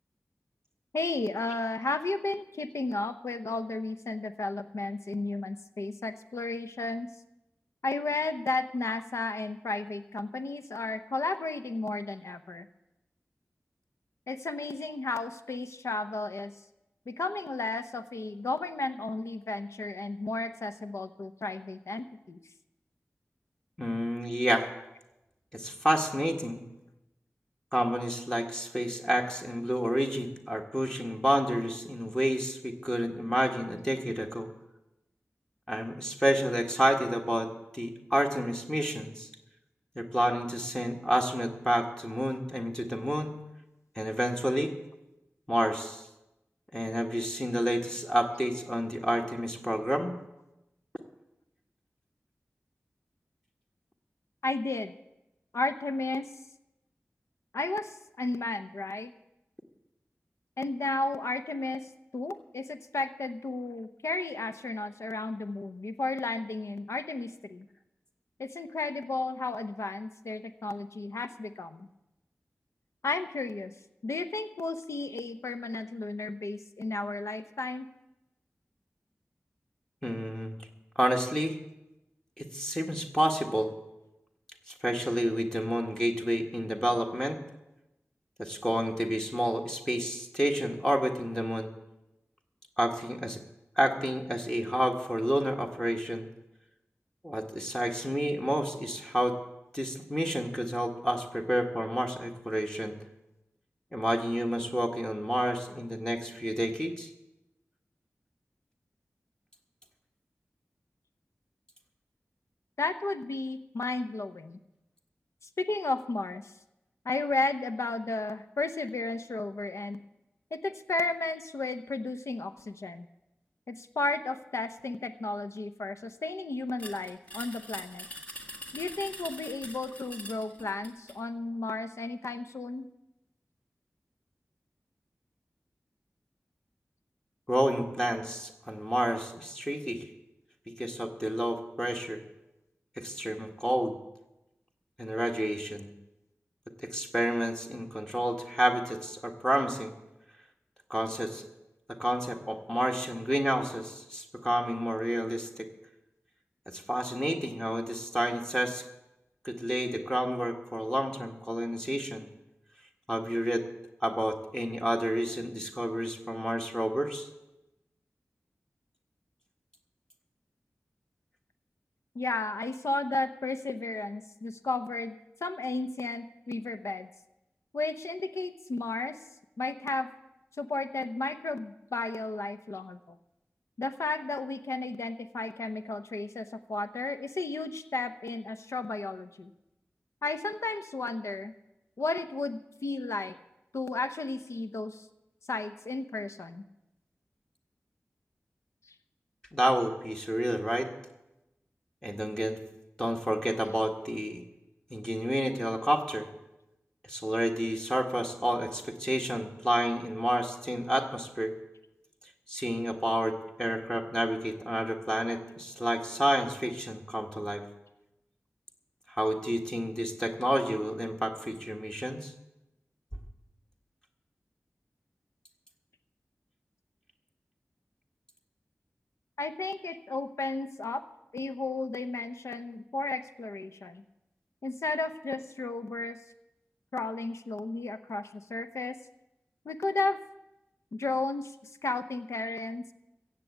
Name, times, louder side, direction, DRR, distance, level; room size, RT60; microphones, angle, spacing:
voice 1, 0.9-7.1 7.8-12.7 14.3-16.5 17.1-22.4 54.4-54.9 55.5-56.2 57.5-59.1 60.6-67.7 68.4-71.9 73.0-73.7 74.0-77.9 112.8-114.6 115.6-116.5 117.0-120.0 120.5-123.1 123.7-128.0 128.7-132.9 172.1-177.1 177.7-179.2 179.6-180.1 180.6-183.2 183.8-189.5 190.2-191.5 192.0-193.4 193.7-195.1 195.5-196.6 198.8-198.9 229.4-231.0 231.3-234.0 234.6-236.2 236.9-239.0 239.6-240.2 240.9-242.9, left 3 dB, 85° left, 11 dB, 0.7 m, -33 dB
voice 2, 23.8-24.7 25.5-26.6 27.7-34.5 35.7-39.3 39.9-43.4 43.9-44.7 45.5-46.1 46.7-50.1 80.0-80.6 80.9-81.6 82.4-83.7 84.7-87.4 88.4-91.7 92.8-93.4 93.8-96.2 97.2-99.4 99.7-103.0 103.9-107.1 137.5-140.0 140.7-142.2 143.0-144.0 145.0-145.9 146.8-149.9 150.9-151.5 152.0-155.7 156.7-158.8 159.4-162.3 163.1-163.7 164.0-167.3 199.5-200.9 202.0-202.6 203.0-204.4 204.9-206.3 207.0-211.5 212.5-217.6 219.1-222.3, equal, 15° left, 1 dB, 1.6 m, -30 dB
sound 1, 126.8-131.2, equal, 30° left, 1.8 m, -44 dB
15.5 x 7.5 x 8.2 m, 0.94 s
wide cardioid pair, 60°, 5 cm